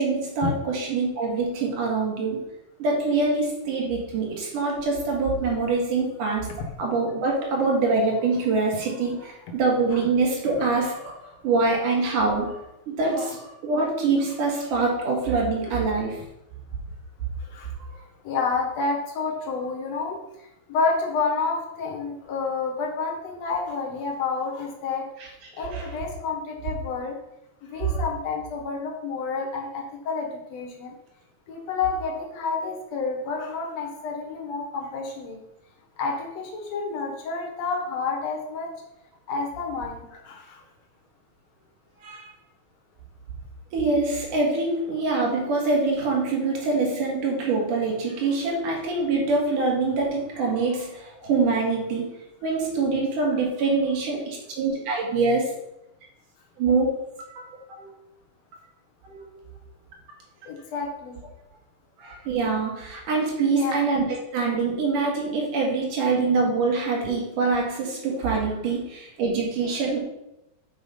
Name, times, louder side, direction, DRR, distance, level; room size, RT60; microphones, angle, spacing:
voice 1, 0.0-2.4 2.8-6.5 6.8-11.2 11.4-16.2 25.2-25.3 25.7-25.8 42.0-42.3 43.7-52.0 52.4-55.5 56.6-56.9 57.3-57.5 57.8-57.9 59.1-59.2 62.0-64.0 64.3-70.0, right 3 dB, 85° right, -2 dB, 3.5 m, -24 dB
voice 2, 18.2-25.1 25.5-27.2 27.6-30.9 31.5-35.4 36.0-38.7 39.3-40.6 60.4-61.2 63.4-63.8, left 4 dB, 60° left, 1 dB, 2.4 m, -29 dB
6.2 x 6.1 x 5.6 m, 0.87 s
omnidirectional pair, 3.6 m